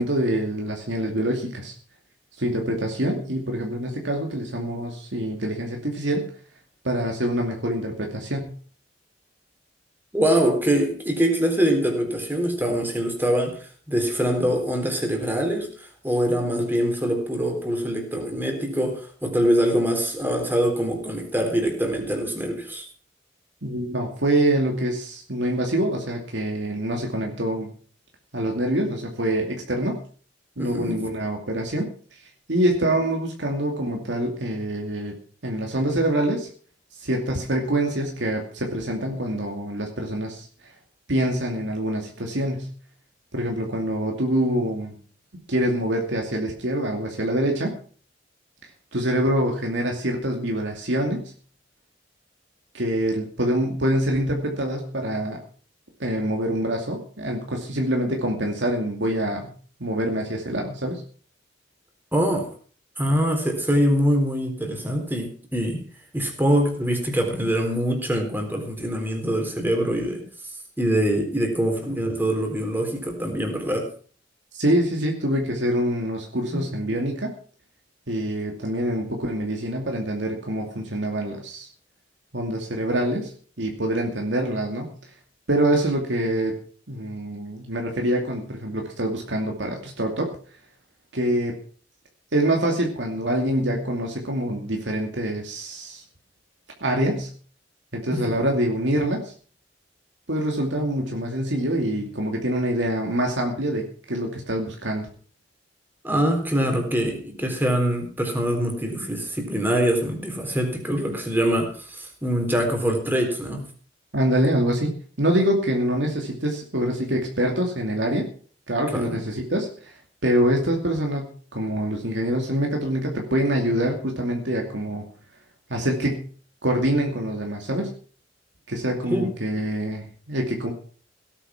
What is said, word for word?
de las señales biológicas, su interpretación y, por ejemplo, en este caso utilizamos inteligencia artificial para hacer una mejor interpretación. Wow, ¿qué, y qué clase de interpretación estaban haciendo? ¿Estaban descifrando ondas cerebrales o era más bien solo puro pulso electromagnético o tal vez algo más avanzado como conectar directamente a los nervios? No, fue lo que es no invasivo, o sea que no se conectó a los nervios, o sea, fue externo, no hubo Ujú. ninguna operación. Y estábamos buscando como tal eh, en las ondas cerebrales ciertas frecuencias que se presentan cuando las personas piensan en algunas situaciones. Por ejemplo, cuando tú quieres moverte hacia la izquierda o hacia la derecha, tu cerebro genera ciertas vibraciones que pueden, pueden ser interpretadas para eh, mover un brazo, eh, con- simplemente con pensar en voy a moverme hacia ese lado, ¿sabes? Oh, ah, se, se oye muy, muy interesante y, y, y supongo que tuviste que aprender mucho en cuanto al funcionamiento del cerebro y de, y de, y de cómo funciona todo lo biológico también, ¿verdad? Sí, sí, sí, tuve que hacer unos cursos en biónica y también un poco en medicina para entender cómo funcionaban las ondas cerebrales y poder entenderlas, ¿no? Pero eso es lo que mm, me refería con, por ejemplo, que estás buscando para tu startup, que es más fácil cuando alguien ya conoce como diferentes áreas, entonces a la hora de unirlas, pues resulta mucho más sencillo y como que tiene una idea más amplia de qué es lo que estás buscando. Ah, claro, que, que sean personas multidisciplinarias, multifacéticos, lo que se llama un jack of all trades, ¿no? Ándale, algo así. No digo que no necesites, ahora sí que expertos en el área, claro que los Claro. necesitas, pero estas personas, como los ingenieros en mecatrónica, te pueden ayudar justamente a como hacer que coordinen con los demás, ¿sabes? Que sea como Sí. que el que, co-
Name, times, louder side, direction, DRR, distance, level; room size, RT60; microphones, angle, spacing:
voice 1, 0.0-1.7 2.4-6.3 6.8-8.5 23.6-27.7 28.3-30.0 30.6-35.1 35.4-36.5 36.9-40.7 41.1-42.7 43.3-44.9 45.5-47.7 48.9-51.3 52.7-55.4 56.0-59.5 59.8-61.0 74.5-77.3 78.1-81.7 82.3-83.3 83.6-84.9 85.5-86.6 86.9-90.3 91.1-91.6 92.3-96.0 96.8-97.3 97.9-99.3 100.3-105.1 114.1-118.3 118.7-125.0 125.7-126.2 126.6-127.9 128.7-130.7, right 1 dB, 75° right, 1 dB, 2.5 m, -25 dB
voice 2, 10.1-22.9 30.6-31.0 62.1-62.5 63.0-65.8 66.1-70.2 70.8-73.9 76.5-76.7 98.1-98.4 106.0-113.6 118.9-119.2 129.1-129.3, equal, 10° right, 3 dB, 3.9 m, -24 dB
17.0 x 8.9 x 5.9 m, 0.43 s
head